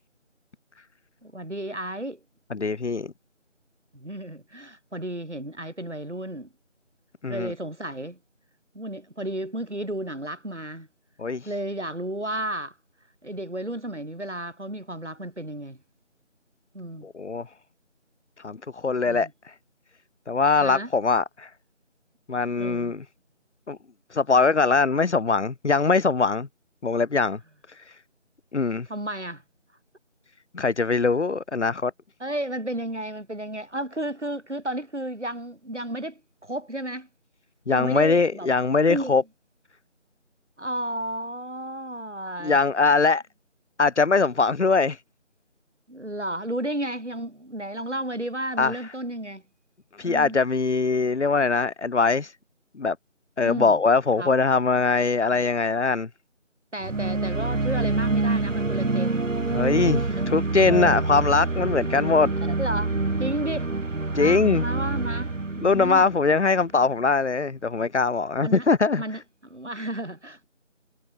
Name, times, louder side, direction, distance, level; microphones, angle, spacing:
voice 1, 1.2-2.2 3.9-6.5 7.3-8.2 8.7-10.9 11.5-12.7 13.2-15.8 16.7-17.1 19.0-19.3 20.6-20.9 22.5-23.0 28.9-29.4 32.2-37.1 37.7-38.5 38.9-39.1 40.6-42.6 45.9-49.4 50.0-50.4 53.4-53.8 54.2-54.3 56.7-59.3 60.1-61.0 62.4-62.9 63.2-63.7 64.1-65.3 65.7-66.1 68.4-70.4, right 1 dB, 65° right, 5.8 m, -33 dB
voice 2, 2.5-3.1 7.2-7.5 11.2-11.5 17.0-17.5 18.4-19.5 20.3-21.5 22.3-23.0 23.7-23.8 24.1-26.5 26.8-27.4 27.7-28.0 28.5-28.9 30.5-31.9 37.7-39.2 42.4-43.2 43.8-45.0 48.6-48.8 50.0-52.3 52.8-53.0 53.4-56.1 59.5-62.3 64.1-64.6 65.6-69.0, left 4 dB, 65° left, 0.6 m, -22 dB
sound 1, 56.8-66.9, right 3 dB, 85° right, 1.2 m, -26 dB
figure-of-eight pair, 175°, 37 cm